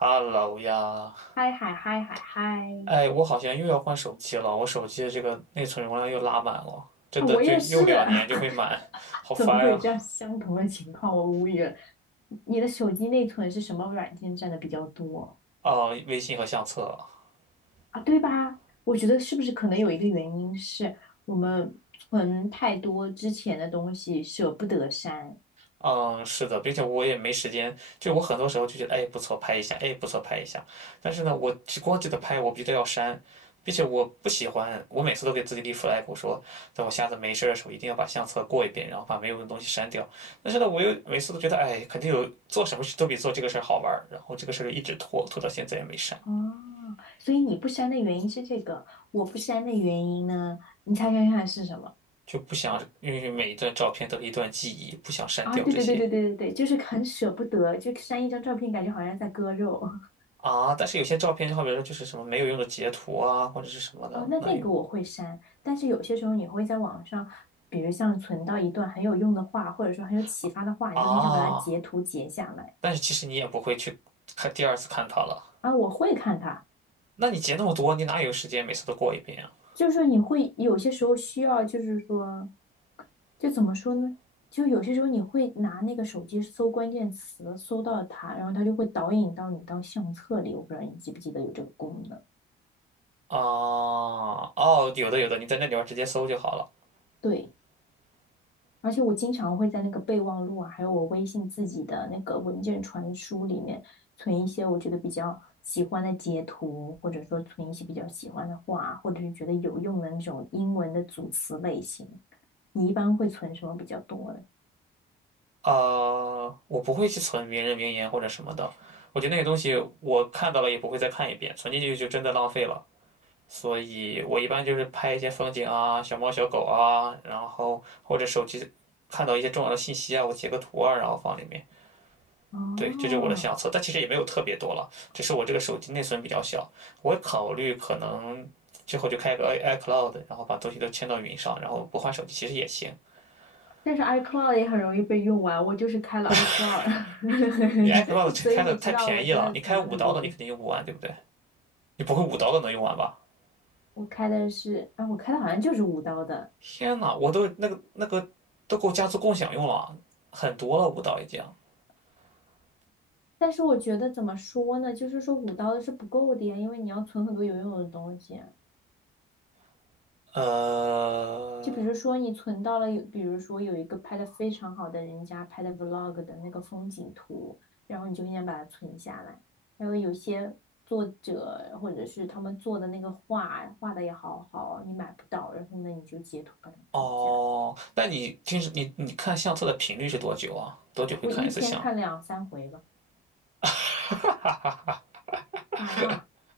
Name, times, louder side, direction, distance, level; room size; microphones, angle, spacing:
voice 1, 0.0-1.4 2.9-6.9 7.1-9.8 15.6-17.2 25.8-46.1 52.3-55.9 60.4-64.6 70.9-71.7 72.8-73.9 74.4-75.5 77.2-79.5 93.3-96.6 115.6-122.8 123.5-128.7 129.1-131.9 132.8-138.5 138.9-142.9 143.4-143.7 146.3-147.4 147.8-151.2 152.0-153.2 156.6-158.2 158.7-160.0 160.3-161.5 170.3-171.8 186.9-191.8 193.6-195.0 195.3-196.2, right 3 dB, 35° right, 1.1 m, -28 dB
voice 2, 1.4-2.9 7.2-8.6 8.9-11.9 12.5-15.3 17.9-18.6 18.9-21.7 22.1-25.3 46.3-51.9 55.4-60.0 64.1-65.4 65.6-67.4 67.7-72.7 75.6-76.6 79.7-82.5 83.4-84.1 84.5-92.2 97.2-97.5 98.8-112.0 112.7-114.4 132.5-133.5 143.8-150.3 154.0-156.5 163.4-168.5 171.6-177.5 177.9-179.3 179.8-180.5 180.9-186.7 191.2-192.8 195.8-196.2, left 2 dB, 60° left, 1.1 m, -28 dB
2.4 x 2.1 x 2.5 m
cardioid pair, 90°, 20 cm